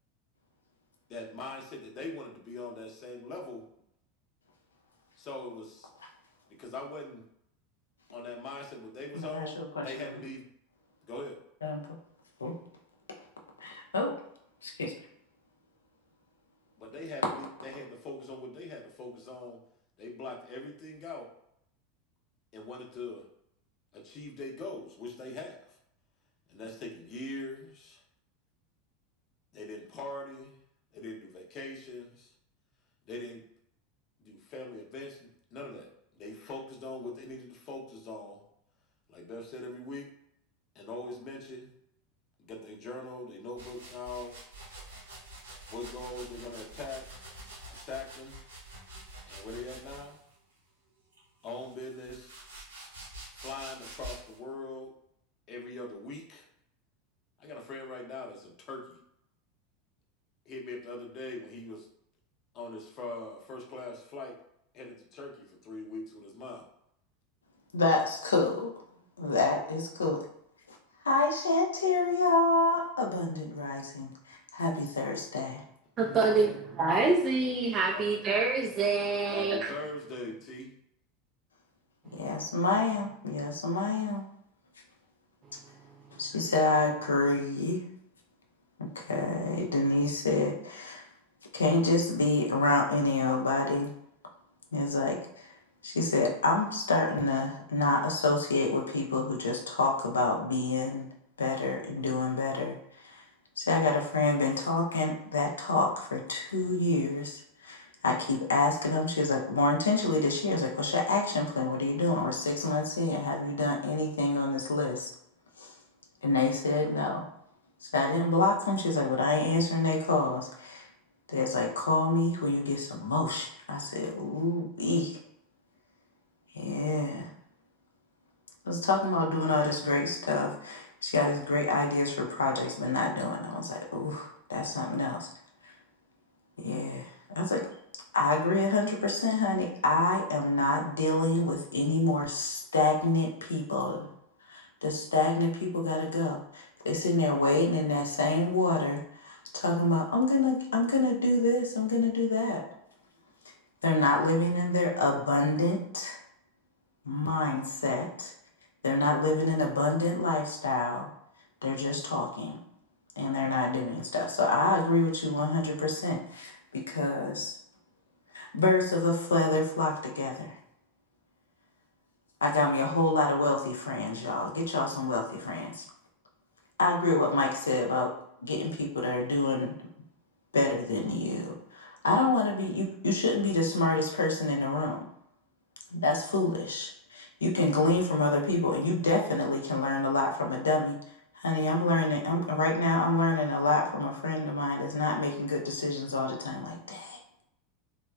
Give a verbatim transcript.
that mindset that they wanted to be on that same level. So it was, because I wasn't on that mindset what they was on, they had me, go ahead. Um, oh. oh, excuse me. But they had to, they had to focus on what they had to focus on. They blocked everything out and wanted to achieve their goals, which they have. And that's taking years. They didn't party. They didn't do vacations. They didn't do family events. None of that. They focused on what they needed to focus on. Like Bev said every week, and always mention, get their journal, their notebook out, what goals they're going to attack, attack them, and where they at now? Own business, flying across the world every other week. I got a friend right now that's in Turkey. He hit me up the other day when he was on his first class flight headed to Turkey for three weeks with his mom. That's cool. That is cool. Hi, Shanteria. Abundant Rising. Happy Thursday. Abundant Rising. Happy Thursday. Happy Thursday, T. Yes, ma'am. Yes, ma'am. She said, I agree. Okay. Denise said, can't just be around any old body. It's like, she said, I'm starting to not associate with people who just talk about being better and doing better. See, I got a friend been talking that talk for two years. I keep asking them. She's like, more intentionally this year. I was like, what's your action plan? What are you doing? We're six months in. Have you done anything on this list? And they said no. So I didn't block them. She's like, well, I ain't answering their calls. There's like, call me when you get some motion. I said, ooh, ee. Yeah. I was talking about doing all this great stuff. She got these great ideas for projects, but not doing them. I was like, ooh, that's something else. Yeah. I was like, I agree one hundred percent, honey. I am not dealing with any more stagnant people. The stagnant people gotta go. They're sitting there waiting in that same water, talking about, I'm gonna, I'm gonna do this, I'm gonna do that. They're not living in their abundant mindset. They're not living an abundant lifestyle. They're just talking and they're not doing stuff. So I agree with you one hundred percent because birds of a feather flock together. I got me a whole lot of wealthy friends, y'all. Get y'all some wealthy friends. I agree with what Mike said about getting people that are doing better than you. I don't want to be, you, you shouldn't be the smartest person in the room. That's foolish. You can glean from other people, and you definitely can learn a lot from a dummy. Honey, I'm learning, I'm, right now I'm learning a lot from a friend of mine that's not making good decisions all the time. Like, dang,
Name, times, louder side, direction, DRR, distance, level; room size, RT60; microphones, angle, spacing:
voice 1, 1.1-3.6 5.2-5.9 6.5-7.2 8.1-10.4 11.0-11.4 16.8-19.6 20.0-21.3 22.5-23.2 23.9-25.8 26.5-28.0 29.5-30.6 30.9-32.3 33.1-33.4 34.2-35.9 36.1-38.4 39.1-40.1 40.7-41.7 42.4-44.3 45.7-47.0 47.8-48.4 49.3-50.2 51.4-52.3 53.3-54.9 55.5-56.5 57.4-59.0 60.5-61.9 62.5-64.3 64.7-66.6 76.3-76.5 77.9-78.1 79.3-80.7, left 2 dB, 40° left, 0 dB, 0.6 m, -42 dB
voice 2, 9.1-9.9 11.6-11.8 12.4-12.5 13.6-14.1 14.6-14.9 67.7-68.7 69.2-70.2 70.7-70.8 71.0-75.6 82.1-84.3 86.2-87.8 88.8-91.1 91.5-93.9 94.7-95.5 95.8-101.1 101.4-102.8 103.0-103.2 103.6-115.1 115.6-115.7 116.2-117.3 117.8-120.9 121.3-125.2 126.5-127.3 128.6-135.3 135.6-135.7 136.6-137.6 138.1-144.1 144.5-152.6 153.8-156.2 157.1-158.3 158.8-161.1 161.6-162.6 163.2-167.6 168.3-170.5 172.4-175.9 176.8-178.1 178.4-179.7 180.5-185.0 185.9-191.0 191.3-197.2, left 3 dB, 80° left, 2 dB, 0.4 m, -28 dB
sound 1, 43.6-50.4 51.1-54.4, right 1 dB, 80° right, 0.7 m, -48 dB
voice 3, 76.0-79.7, right 3 dB, 35° right, -1 dB, 0.3 m, -26 dB
3.0 x 2.1 x 2.2 m, 0.74 s
figure-of-eight pair, 80°, 0 cm